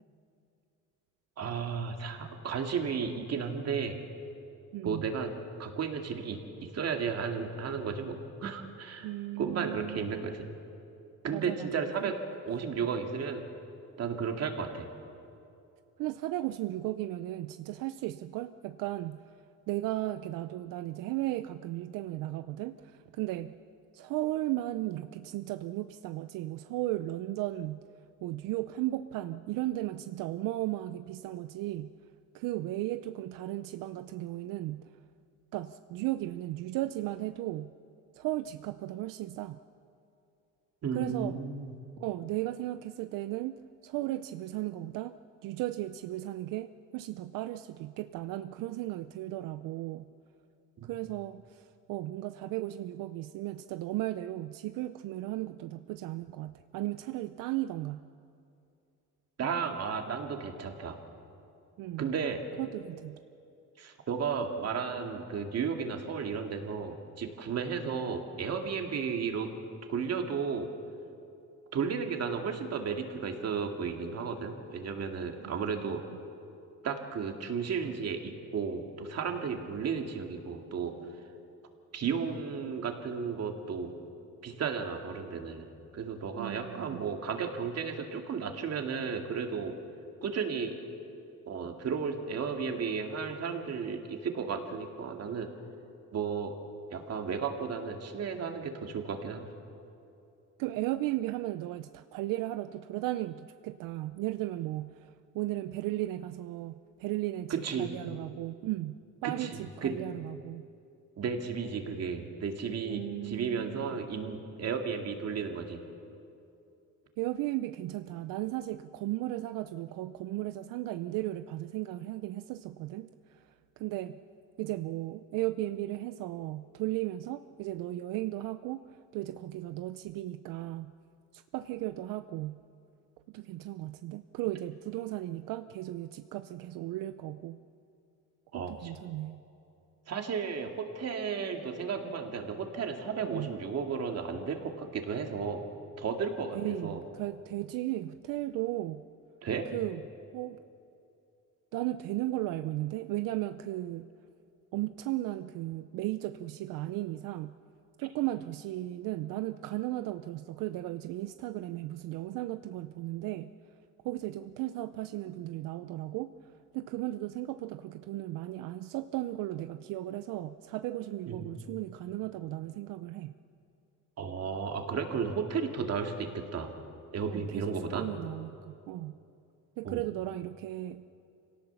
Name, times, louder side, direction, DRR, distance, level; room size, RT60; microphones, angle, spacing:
voice 1, 1.4-4.0 4.8-5.3 5.6-9.1 9.4-10.5 11.2-12.2 12.4-13.4 14.0-14.9 40.8-41.8 50.8-50.9 59.4-61.0 62.0-62.4 63.8-69.5 69.9-70.7 71.7-76.0 76.8-81.0 81.9-83.9 84.4-89.7 90.2-90.8 91.5-95.5 96.1-96.5 96.9-99.5 107.5-108.0 109.2-110.0 111.2-115.8 138.5-138.9 140.1-145.6 146.0-147.0 149.4-149.7 171.3-171.5 174.2-176.8 177.1-178.1 179.8-180.0, right 6 dB, 50° right, 4 dB, 2.2 m, -34 dB
voice 2, 4.7-5.1 9.0-10.1 11.3-11.7 12.0-12.1 16.0-19.2 19.7-23.5 23.9-27.8 28.2-31.9 32.3-34.9 35.5-37.7 38.1-39.6 40.9-41.4 42.0-43.5 43.8-45.2 45.4-50.1 50.8-58.0 60.1-60.2 61.8-62.1 62.6-63.2 75.4-76.0 86.4-87.0 100.6-110.7 112.9-113.9 117.2-124.1 124.6-130.9 131.3-132.6 133.3-137.6 138.5-139.4 143.3-143.5 146.5-149.0 149.7-150.0 150.3-150.6 151.7-154.1 154.7-157.5 158.0-163.5 164.0-173.3 177.3-179.2 179.8-181.0, right 16 dB, 90° right, 11 dB, 0.6 m, -35 dB
26.0 x 17.5 x 7.0 m, 2.6 s
cardioid pair, 125°, 32 cm